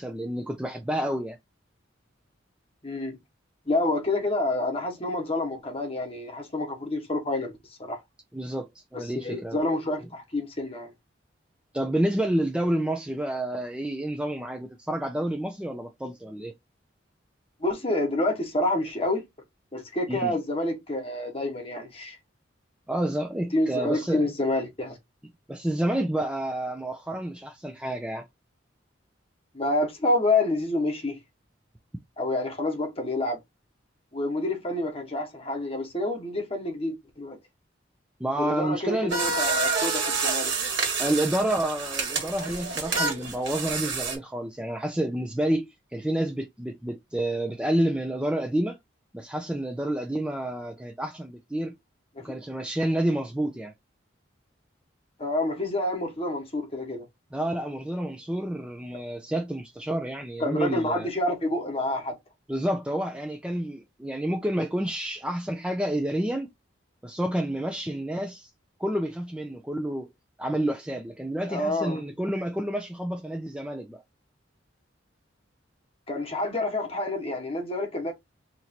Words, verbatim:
لان كنت بحبها قوي يعني. امم لا هو كده كده انا حاسس ان هم اتظلموا كمان، يعني حاسس ان هم كان المفروض يوصلوا فاينل الصراحه، بالظبط، ما بس دي الفكره بقى. اتظلموا شويه في التحكيم سنه يعني. طب بالنسبه للدوري المصري بقى، ايه ايه نظامه معاك؟ بتتفرج على الدوري المصري ولا بطلت ولا ايه؟ بص دلوقتي الصراحه مش قوي، بس كده كده امم الزمالك آه، دايما يعني. اه تيم الزمالك آه، الزمالك بس تيم الزمالك يعني. بس الزمالك بقى مؤخرا مش احسن حاجه يعني. ما بسبب بقى ان زيزو مشي، او يعني خلاص بطل يلعب، والمدير الفني ما كانش احسن حاجه جاب، بس جابوا مدير فني جديد دلوقتي، مع والاداره كده المشكله كده نقطه سودا في الزمالك. الإدارة الإدارة هي الصراحة اللي مبوظة نادي الزمالك خالص يعني. أنا حاسس بالنسبة لي كان في ناس بت بت بت بتقلل من الإدارة القديمة، بس حاسس إن الإدارة القديمة كانت أحسن بكتير وكانت ماشية النادي مظبوط يعني. اه ما فيش زي ايام مرتضى منصور كده كده. لا لا، مرتضى منصور م- سيادة المستشار يعني كان راجل ما راجل. حدش يعرف يبق معاه حتى. بالظبط، هو يعني كان يعني ممكن ما يكونش أحسن حاجة إداريا، بس هو كان ممشي الناس، كله بيخاف منه، كله عامل له حساب. لكن دلوقتي حاسس اه إن كله ما كله ماشي يخبط في نادي الزمالك بقى. كان مش حد يعرف ياخد حق نادي، يعني نادي الزمالك كان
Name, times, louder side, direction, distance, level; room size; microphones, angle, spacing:
voice 1, 0.0-1.4 8.3-9.6 11.7-16.5 20.1-20.3 22.9-24.2 25.5-28.3 38.2-39.2 41.0-48.8 49.1-51.7 52.2-53.7 57.3-61.1 62.5-66.5 67.0-68.5 68.8-70.1 70.4-74.0, right 1 dB, 5° right, 0.3 m, -29 dB
voice 2, 2.8-3.2 3.7-7.5 7.8-8.0 8.9-10.9 17.6-19.2 19.7-22.2 23.5-25.0 29.5-31.2 32.2-33.4 34.1-37.4 38.4-40.5 52.2-52.3 55.2-57.1 60.4-62.1 71.5-72.0 76.1-78.1, left 2 dB, 30° left, 1.1 m, -28 dB
sound 1, 39.1-44.2, right 4 dB, 65° right, 1.6 m, -28 dB
2.9 x 2.6 x 4.2 m
head